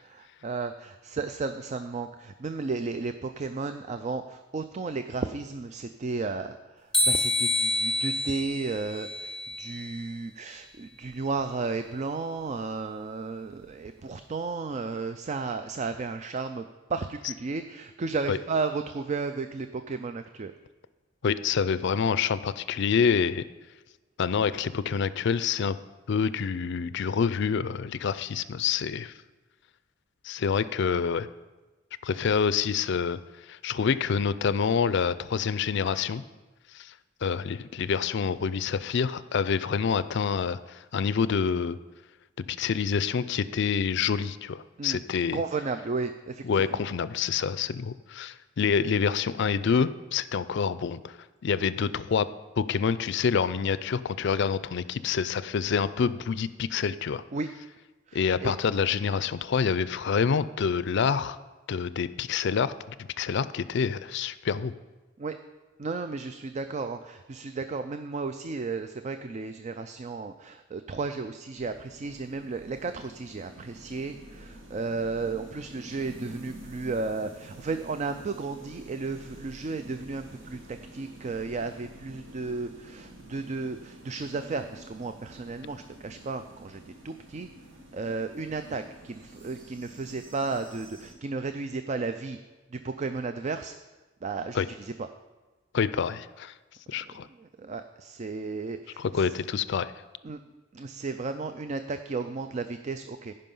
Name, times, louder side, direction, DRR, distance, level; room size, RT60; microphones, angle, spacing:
voice 1, 0.1-20.5 44.8-45.0 45.3-46.8 57.3-57.5 58.1-58.6 65.2-65.4 65.8-80.6 80.9-87.5 87.9-92.4 92.7-93.8 94.2-95.1 97.0-99.4 100.2-100.4 100.7-103.3, right 4 dB, 35° right, 9 dB, 0.4 m, -34 dB
sound 1, 6.9-10.0, left 1 dB, 5° left, 1.7 m, -28 dB
voice 2, 21.2-23.4 24.2-25.8 26.1-29.1 30.2-31.3 32.0-33.2 33.5-36.2 36.7-36.9 37.2-41.8 42.4-45.4 46.4-51.2 51.4-52.3 52.6-57.2 58.1-61.4 61.7-64.7 94.5-94.7 95.7-96.5 96.9-97.3 99.0-99.9, left 6 dB, 65° left, 15 dB, 0.4 m, -27 dB
sound 2, 71.6-91.1, right 1 dB, 90° right, 1.6 m, -48 dB
15.5 x 5.4 x 5.4 m, 1.2 s
head